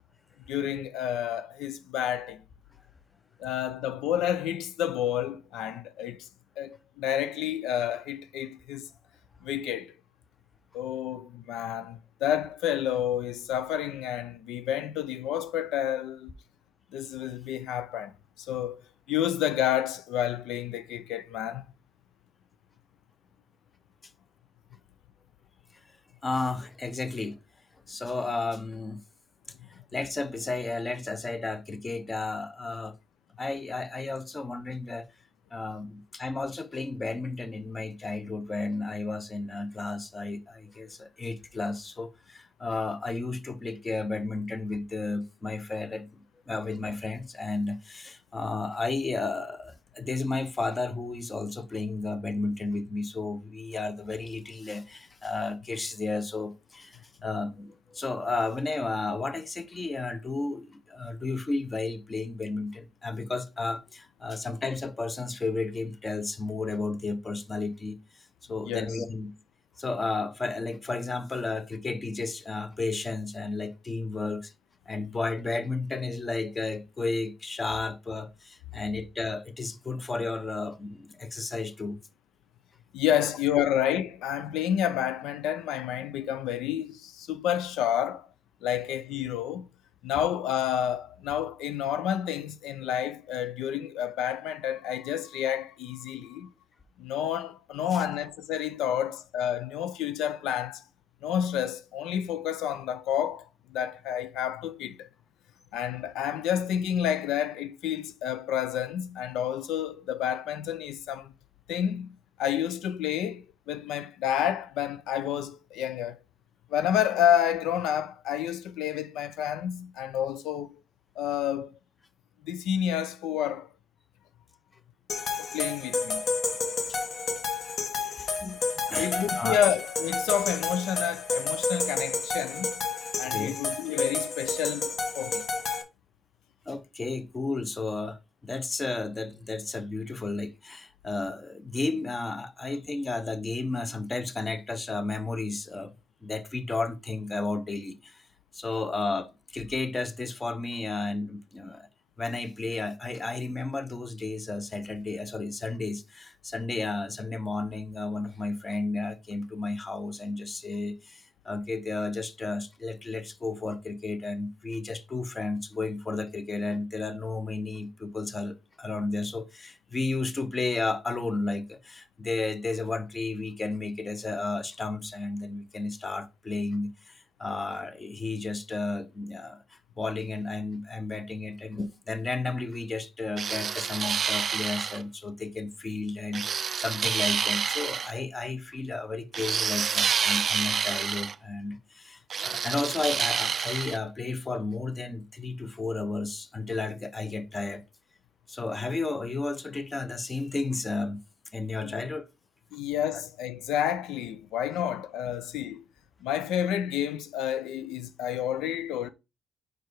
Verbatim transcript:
during uh, his batting. Uh, the bowler hits the ball and it's uh, directly uh, hit it his wicket. Oh man, that fellow is suffering, and we went to the hospital. This will be happen. So use the guards while playing the cricket, man. Uh, exactly. So um, let's uh, beside uh, let's aside uh, cricket. Uh, uh, I, I I also wondering that um, I'm also playing badminton in my childhood when I was in uh, class. I I guess uh, eighth class. So uh, I used to play uh, badminton with uh, my friend uh, with my friends, and uh, I. Uh, there's my father who is also playing uh, badminton with me, so we are the very little uh, uh, kids there. So um, so, uh, Vinay, uh, what exactly uh, do uh, do you feel while playing badminton? Uh, because uh, uh, sometimes a person's favorite game tells more about their personality. So then we Yes. can, so uh, for, like for example, uh, cricket teaches uh, patience and like teamwork, and boy, badminton is like uh, quick, sharp, uh, and it uh, it is good for your uh, exercise too. Yes, you are right. I'm playing a badminton. My mind become very super sharp, like a hero. Now, uh, now in normal things in life, uh, during uh, badminton, I just react easily. No, no unnecessary thoughts. Uh, no future plans. No stress. Only focus on the cock that I have to hit. And I'm just thinking like that. It feels a presence, and also the badminton is something I used to play with my dad when I was younger. Whenever uh, I grown up, I used to play with my friends, and also uh, the seniors who are playing with me. It would be a mix of emotional emotional connection, and it Okay. would be very special for me. Okay, cool. So uh, that's uh, that that's a beautiful like uh, game. Uh, I think uh, the game uh, sometimes connect us uh, memories uh, that we don't think about daily. So uh, cricket does this for me, uh, and uh, when I play, I, I, I remember those days. Uh, Saturday, uh, sorry, Sundays, Sunday, uh, Sunday morning. Uh, one of my friend uh, came to my house and just say, "Okay, they are just uh, let let's go for cricket." And we just two friends going for the cricket, and there are no many peoples are around there. So we used to play uh, alone. Like there, there's a one tree we can make it as a uh, stumps, and then we can start playing. Uh, he just uh, uh, bowling and I'm I'm batting it, and then randomly we just uh, get some of the players, and so they can field and something like that. So I I feel uh, very crazy like that in, in my childhood, and uh, and also I I, I uh, played for more than three to four hours until I, get- I get tired. So have you you also did uh, the same things um, in your childhood? Yes, exactly. Why not? Uh, see, my favorite games uh, i- is I already told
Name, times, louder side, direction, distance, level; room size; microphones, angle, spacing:
voice 1, 0.5-2.4 3.4-6.3 6.6-8.9 9.4-9.9 10.7-16.3 16.9-18.1 18.4-18.8 19.1-21.6 64.3-64.4 68.7-69.0 82.9-88.3 88.6-89.7 90.0-96.5 97.0-100.8 101.2-103.4 103.7-105.1 105.7-111.3 111.7-116.2 116.7-120.8 121.2-121.7 122.4-123.7 125.4-126.2 129.0-132.8 133.2-135.4 202.7-205.8 206.2-209.1, left 10 dB, 90° left, 0.4 m, -29 dB
voice 2, 26.2-27.4 27.9-29.0 29.7-32.9 33.4-35.1 35.5-69.3 69.8-74.5 74.9-82.0 83.2-83.3 97.9-98.0 126.9-127.0 128.0-129.6 133.2-133.6 136.7-145.9 146.2-148.3 148.5-151.9 152.2-197.8 198.5-201.2 201.5-202.3 208.3-208.4, left 3 dB, 25° left, 0.8 m, -33 dB
sound 1, 125.1-135.8, left 4 dB, 50° left, 1.2 m, -30 dB
sound 2, 183.4-185.0 186.3-188.1 189.3-191.3 192.3-194.0, right 6 dB, 45° right, 0.3 m, -28 dB
4.6 x 4.5 x 4.7 m
cardioid pair, 95°, 0 cm